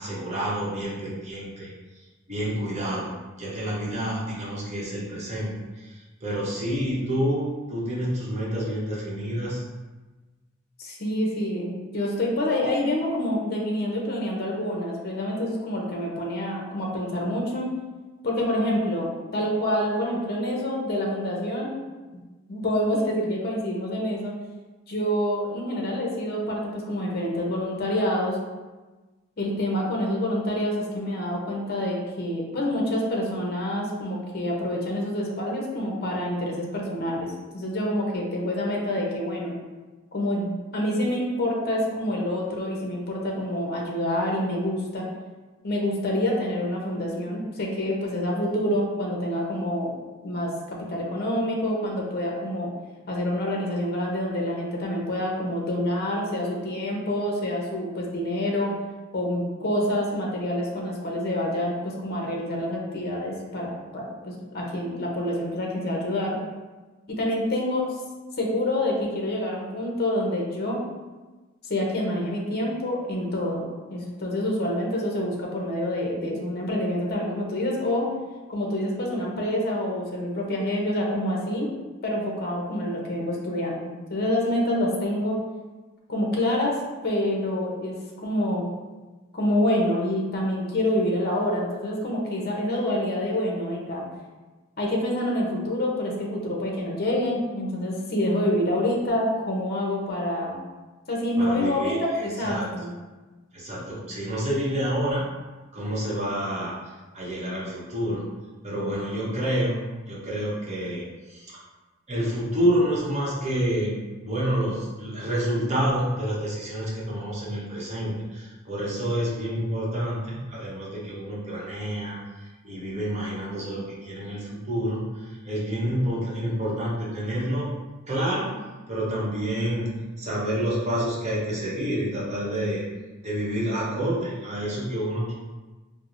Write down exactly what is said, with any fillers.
asegurado, bien pendiente, bien cuidado, ya que la vida, digamos que es el presente. Pero sí, tú, tú tienes tus metas bien definidas. Sí, sí, yo estoy pues ahí, ahí vengo como definiendo y planeando algunas, precisamente eso es como lo que me pone a, como a pensar mucho, porque por ejemplo, tal cual, por ejemplo en eso de la fundación, podemos decir que coincidimos en eso, yo en general he sido parte pues como de diferentes voluntariados. El tema con esos voluntariados es que me he dado cuenta de que pues muchas personas como que aprovechan esos espacios como para intereses personales, entonces yo como que tengo esa meta de que bueno, como a mí sí me importa es como el otro y sí me importa como ayudar y me gusta, me gustaría tener una fundación. Sé que pues es a futuro, cuando tenga como más capital económico, cuando pueda como hacer una organización grande donde la gente también pueda como donar, sea su tiempo, sea su pues dinero o cosas materiales con las cuales se vaya pues como a realizar las actividades para, para pues a quien la población pues a quien se va a ayudar. Y también tengo s- seguro de que quiero llegar a un punto donde yo sea quien maneje mi tiempo en todo. Eso- Entonces, usualmente eso se busca por medio de, de eso, un emprendimiento también, como tú dices, o como tú dices, pues una empresa o ser mi propia jefe, o sea, como así, pero enfocado como en lo que vengo estudiando. Entonces, esas metas las tengo como claras, pero es como, como bueno, y también quiero vivir el ahora. Entonces, como que esa, esa dualidad de, bueno, venga, hay que pensar en el futuro, pero es que el futuro puede que no llegue. Entonces, si dejo de vivir ahorita, ¿cómo hago para, o sea, si no Para vivo vivir, ahorita, exacto, exacto, exacto. Si no se vive ahora, ¿cómo se va a llegar al futuro? Pero bueno, yo creo, yo creo que el futuro no es más que, bueno, los, el resultado de las decisiones que tomamos en el presente. Por eso es bien importante, además de que uno planea y vive imaginándose lo que quiere en el futuro, es bien import- importante tenerlo claro, pero también saber los pasos que hay que seguir y tratar de, de vivir acorde a eso que uno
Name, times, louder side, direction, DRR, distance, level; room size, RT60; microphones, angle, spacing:
voice 1, 0.0-1.7 1.9-3.1 3.4-9.6 101.4-102.7 103.5-105.3 105.7-108.3 108.6-109.8 110.1-111.6 112.1-127.7 128.1-128.6 128.9-132.8 133.2-135.3, equal, 35° right, -5 dB, 0.8 m, -28 dB
voice 2, 10.8-17.7 18.2-21.8 22.5-24.3 24.9-28.4 29.4-39.5 40.1-45.1 45.6-49.9 50.2-52.7 53.1-58.7 59.1-66.4 67.1-67.9 68.4-70.8 71.6-78.1 78.5-81.7 82.0-85.4 86.1-86.8 87.0-88.6 89.3-94.0 94.8-100.6 101.1-102.9 108.7-108.9, left 1 dB, 50° left, -1 dB, 0.7 m, -27 dB
4.5 x 2.0 x 2.5 m, 1.2 s
head